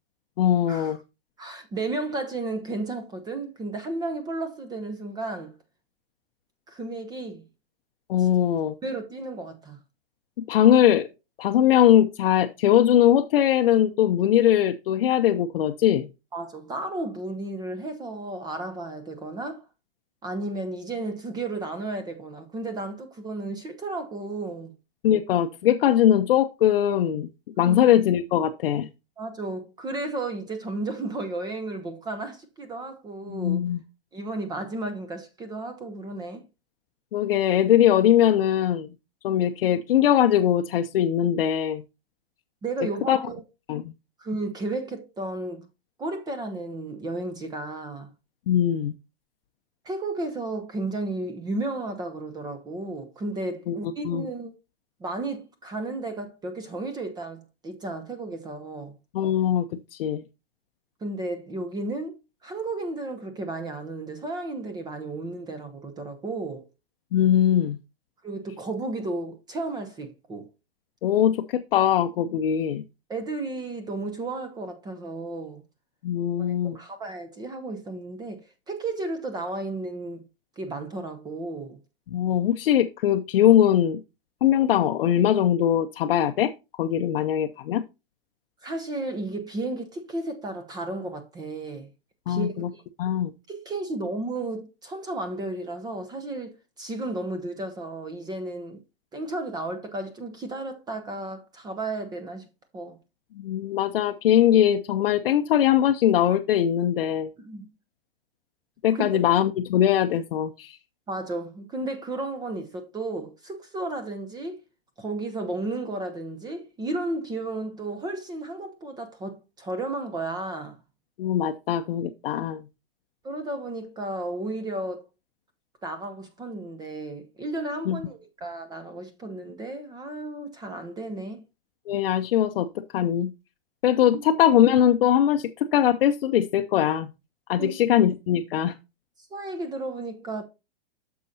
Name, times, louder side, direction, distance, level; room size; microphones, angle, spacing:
voice 1, 0.4-1.0 8.1-8.7 10.4-11.1 11.4-16.1 25.0-27.3 27.6-28.9 33.3-33.8 37.1-38.9 39.2-41.8 43.1-43.2 43.7-43.9 48.5-48.9 53.7-54.3 59.1-60.2 67.1-67.8 71.0-72.8 76.0-76.8 82.1-84.0 84.4-86.5 86.8-87.9 92.3-92.7 93.0-93.3 103.4-107.3 108.8-110.8 121.2-122.6 127.9-128.0 131.9-133.3 133.8-137.1 137.5-138.7, left 10 dB, 70° left, 0.7 m, -21 dB
voice 2, 1.4-5.5 6.7-7.4 8.2-8.3 8.8-9.8 16.3-19.6 20.2-24.7 27.6-27.8 29.2-33.6 34.1-36.5 42.6-43.4 44.2-45.7 46.0-48.1 49.8-54.5 55.0-59.0 61.0-66.7 68.2-70.5 73.1-75.6 76.4-80.2 80.6-81.8 88.6-91.9 92.3-92.8 93.5-98.8 99.1-102.5 102.7-103.0 107.4-107.7 108.9-109.3 111.1-114.6 115.0-120.8 123.2-125.0 125.8-131.4 137.6-137.8 139.3-140.4, right 2 dB, 15° right, 0.7 m, -33 dB
9.3 x 6.6 x 2.7 m
hypercardioid pair, 135°, 30 cm